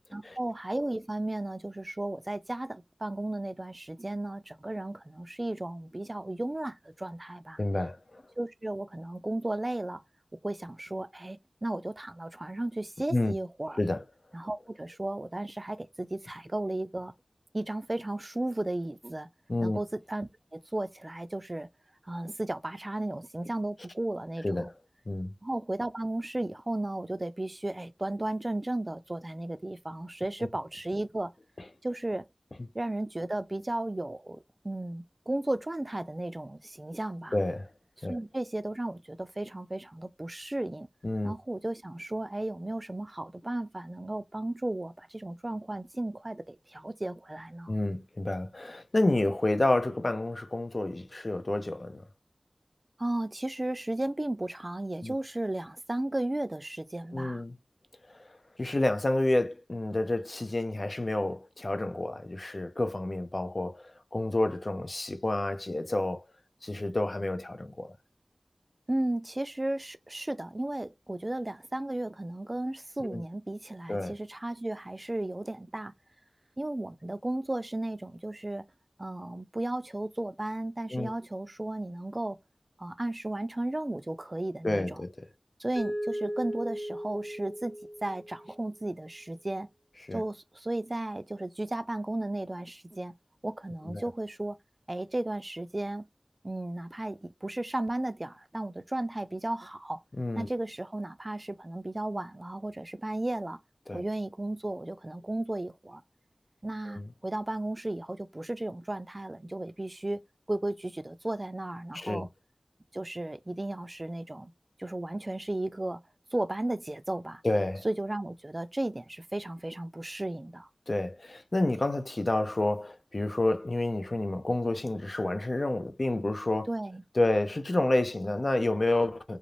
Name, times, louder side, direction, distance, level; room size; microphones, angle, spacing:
voice 1, 0.1-7.6 8.4-10.0 10.4-13.8 14.3-17.1 17.5-19.3 19.6-21.7 22.1-24.7 25.4-31.3 31.8-32.2 32.7-37.4 38.0-40.9 41.2-47.8 53.0-57.4 68.9-75.9 76.6-78.7 79.0-82.4 82.8-85.0 85.6-87.7 88.0-89.7 90.1-93.1 93.4-94.6 94.9-96.0 96.4-100.0 100.4-103.6 103.9-106.0 106.6-110.2 110.5-112.3 112.9-114.5 114.8-116.0 116.3-117.4 117.8-120.7 126.7-127.0, right 1 dB, 35° right, 0.4 m, -34 dB
voice 2, 7.6-8.2 13.1-13.3 13.8-14.0 19.5-19.8 24.4-24.7 25.1-25.3 37.3-37.7 38.0-38.2 41.0-41.3 47.7-52.0 55.0-55.1 57.1-57.5 58.1-58.2 58.6-66.2 66.6-67.9 73.0-73.2 73.9-74.1 80.9-81.1 84.6-85.3 90.1-90.2 93.8-94.0 100.2-100.5 103.9-104.0 106.9-107.1 111.9-112.3 117.4-117.8 120.9-126.7 127.2-129.4, left 2 dB, 55° left, 0.5 m, -29 dB
Mallet percussion, 85.8-88.7, equal, 20° left, 0.8 m, -36 dB
2.5 x 2.0 x 3.0 m
wide cardioid pair, 40°, 0 cm